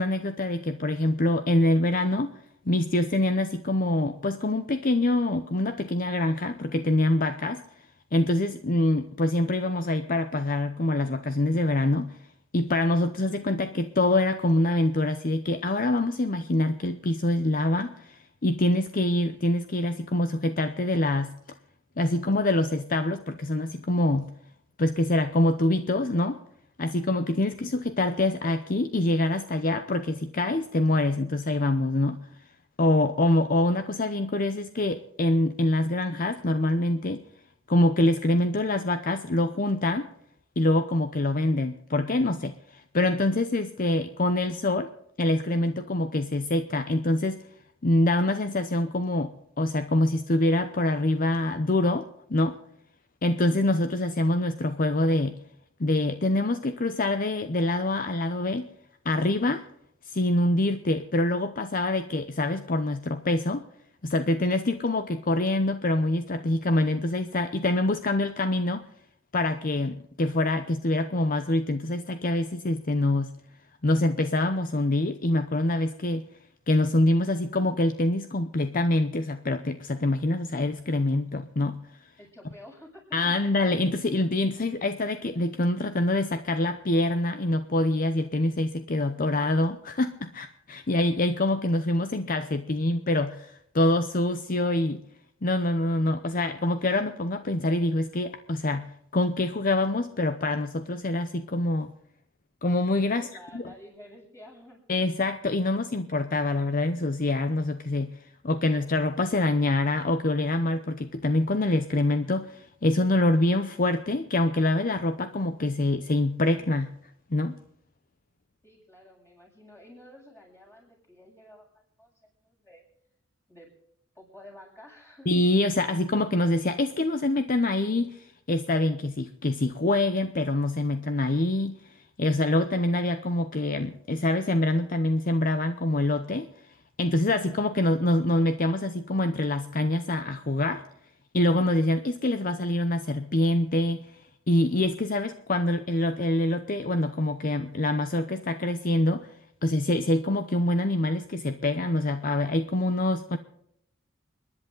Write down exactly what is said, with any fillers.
anécdota de que, por ejemplo, en el verano mis tíos tenían así como, pues como un pequeño, como una pequeña granja, porque tenían vacas. Entonces, mm, pues siempre íbamos ahí para pasar como las vacaciones de verano. Y para nosotros, haz de cuenta que todo era como una aventura, así de que ahora vamos a imaginar que el piso es lava y tienes que ir, tienes que ir así como sujetarte de las, así como de los establos, porque son así como, pues qué será, como tubitos, ¿no? Así como que tienes que sujetarte aquí y llegar hasta allá, porque si caes te mueres, entonces ahí vamos, ¿no? O, o, o una cosa bien curiosa es que en, en las granjas normalmente como que el excremento de las vacas lo juntan y luego como que lo venden. ¿Por qué? No sé. Pero entonces este, con el sol el excremento como que se seca, entonces da una sensación como, o sea, como si estuviera por arriba duro, ¿no? Entonces nosotros hacemos nuestro juego de, de tenemos que cruzar de, de lado A al lado B, arriba, sin hundirte, pero luego pasaba de que, ¿sabes? Por nuestro peso, o sea, te tenías que ir como que corriendo, pero muy estratégicamente, entonces ahí está, y también buscando el camino para que, que fuera, que estuviera como más durito, entonces ahí está que a veces este, nos, nos empezábamos a hundir, y me acuerdo una vez que, que nos hundimos así como que el tenis completamente, o sea, pero te, o sea, te imaginas, o sea, era excremento, ¿no? El chopeo. Ándale, entonces, y entonces ahí, ahí está de que, de que uno tratando de sacar la pierna y no podías, y el tenis ahí se quedó atorado, y ahí, y ahí como que nos fuimos en calcetín, pero todo sucio, y no, no, no, no, no, o sea, como que ahora me pongo a pensar y digo, es que, o sea, ¿con qué jugábamos? Pero para nosotros era así como, como muy gracioso. La, la diferencia. Exacto, y no nos importaba, la verdad, ensuciarnos o que se, o que nuestra ropa se dañara o que oliera mal, porque también con el excremento es un olor bien fuerte que aunque laves la ropa como que se, se impregna, ¿no? Sí, claro, me imagino. Y no nos regañaban de que ya llegaban cosas de, de popó de vaca. Sí, o sea, así como que nos decía, es que no se metan ahí, está bien que sí, que sí jueguen, pero no se metan ahí. Eh, o sea, luego también había como que, eh, ¿sabes? Sembrando también sembraban como elote. Entonces así como que nos, nos, nos metíamos así como entre las cañas a, a jugar. Y luego nos decían, es que les va a salir una serpiente. Y, y es que, ¿sabes? Cuando el, el elote, el elote, bueno, como que la mazorca está creciendo, o sea, si, si hay como que un buen animales que se pegan, o sea, a ver, hay como unos,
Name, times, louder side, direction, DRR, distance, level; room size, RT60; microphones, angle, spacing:
voice 1, 0.0-2.3 2.7-7.6 8.1-12.2 12.5-21.3 22.0-24.3 24.8-26.4 26.8-32.2 32.8-37.2 37.7-40.1 40.6-44.9 45.2-47.4 47.8-52.6 53.2-55.4 55.8-58.7 59.0-59.6 60.0-63.6 64.0-68.9 69.3-73.3 73.8-76.3 76.7-81.8 83.1-95.0 95.4-101.9 102.6-103.3 103.5-103.6 104.9-108.1 108.4-116.9 117.3-117.6 125.3-131.7 132.2-136.5 137.0-140.9 141.3-144.1 144.5-149.3 149.6-153.4, left 1 dB, 45° left, 10 dB, 0.8 m, -25 dB
voice 2, 82.2-83.6 103.1-104.8 118.6-122.8 123.5-123.7 124.1-125.3, left 1 dB, 15° left, -3 dB, 7.5 m, -50 dB
29.5 x 11.0 x 3.9 m, 0.74 s
head